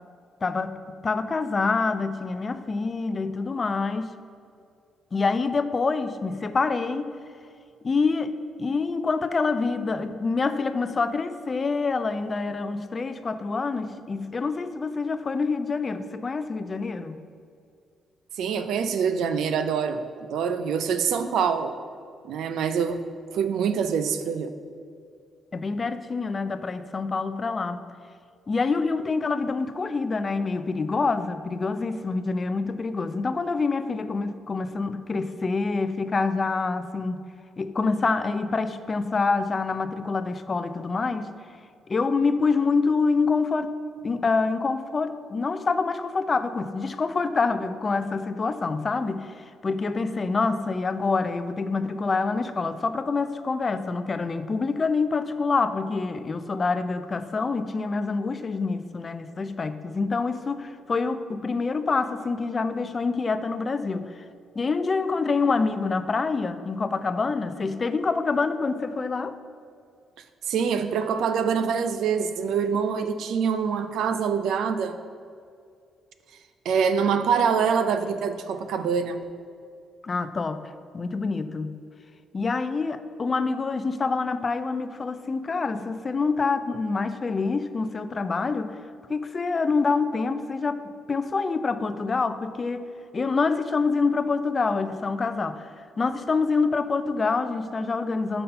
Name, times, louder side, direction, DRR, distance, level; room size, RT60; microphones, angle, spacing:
voice 1, 0.4-4.1 5.1-7.1 7.8-8.3 8.6-17.2 25.5-27.8 28.5-37.2 37.6-41.3 41.9-43.8 44.0-64.2 64.6-69.4 80.0-80.6 80.9-81.7 82.3-88.7 89.1-92.9 93.1-95.7 96.0-98.4, left 4 dB, 35° left, 11 dB, 0.4 m, -26 dB
voice 2, 18.4-21.7 22.2-23.0 23.3-24.5 70.5-75.0 76.6-79.2, right 6 dB, 75° right, 9 dB, 0.4 m, -25 dB
5.4 x 4.2 x 5.5 m, 2.3 s
cardioid pair, 90°, 0 cm